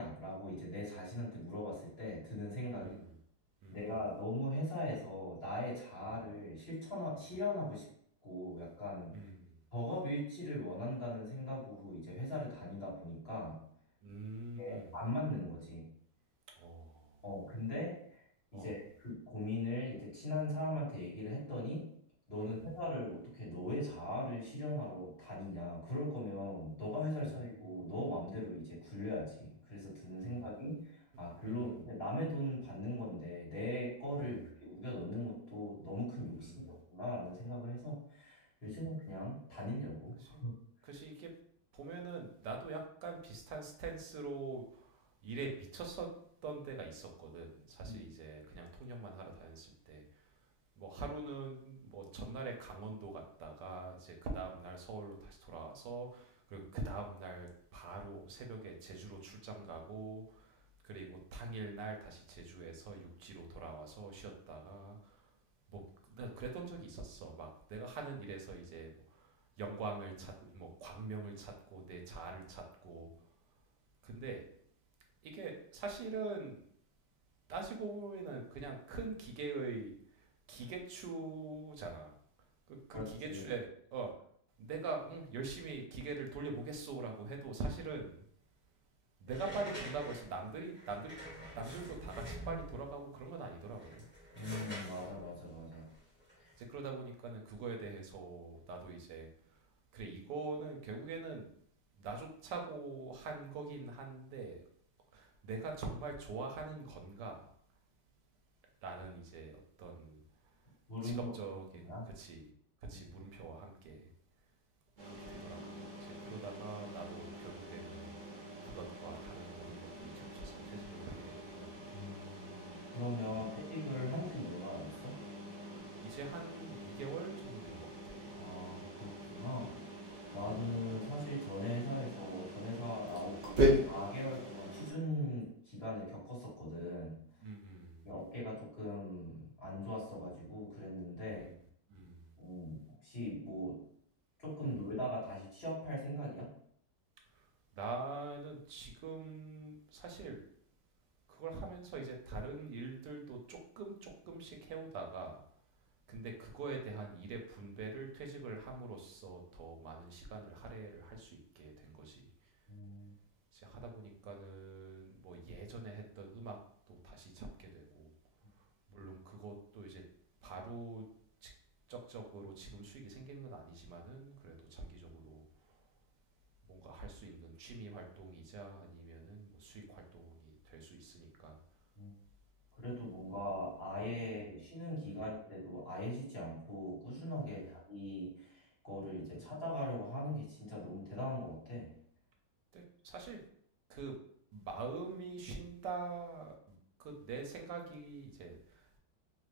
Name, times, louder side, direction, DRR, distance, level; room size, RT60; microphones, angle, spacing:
voice 1, 0.0-2.9 3.7-7.8 8.2-9.3 9.7-13.6 14.6-15.8 17.2-18.2 18.5-21.8 22.3-40.5 47.8-48.0 82.9-83.4 94.3-95.9 110.9-111.3 111.8-112.0 112.9-113.0 121.9-125.1 128.4-129.7 130.3-137.1 138.0-141.5 142.4-143.8 144.4-146.5 162.7-163.1 181.9-182.1 182.8-191.9, left 1 dB, 35° left, -6 dB, 1.7 m, -40 dB
voice 2, 2.8-3.1 3.6-4.0 6.0-6.1 9.1-9.6 14.0-15.0 16.6-17.2 18.5-18.8 22.4-22.7 30.2-30.4 31.4-31.8 34.2-34.4 36.4-36.7 38.6-38.8 40.2-40.4 40.8-41.3 41.7-46.1 46.4-50.3 50.8-65.3 65.7-73.3 74.0-74.4 75.2-76.6 77.5-82.1 82.7-84.1 84.6-88.2 89.2-91.1 91.5-94.0 96.6-99.6 99.9-101.5 102.0-104.6 105.1-107.5 108.8-110.2 111.0-112.5 112.9-114.1 115.0-118.3 118.6-121.7 123.2-123.4 126.0-128.4 129.1-129.3 130.3-130.6 133.1-133.3 137.4-138.1 141.3-141.5 141.9-142.4 144.6-144.7 147.3-150.4 151.3-155.4 156.1-162.5 163.5-166.6 166.9-168.1 168.5-170.0 170.4-171.1 171.4-171.5 171.9-175.4 175.7-175.9 176.7-181.6 183.9-184.5 185.0-185.2 187.5-187.7 189.3-189.4 192.7-193.4 193.9-194.2 194.5-199.0, right 3 dB, 75° right, 3 dB, 1.2 m, -45 dB
sound 1, 89.3-92.9 93.6-96.6, right 1 dB, 10° right, 1.0 m, -47 dB
sound 2, 115.0-134.9, equal, 55° right, 0.5 m, -40 dB
3.0 x 2.4 x 3.2 m, 0.64 s
omnidirectional pair, 1.9 m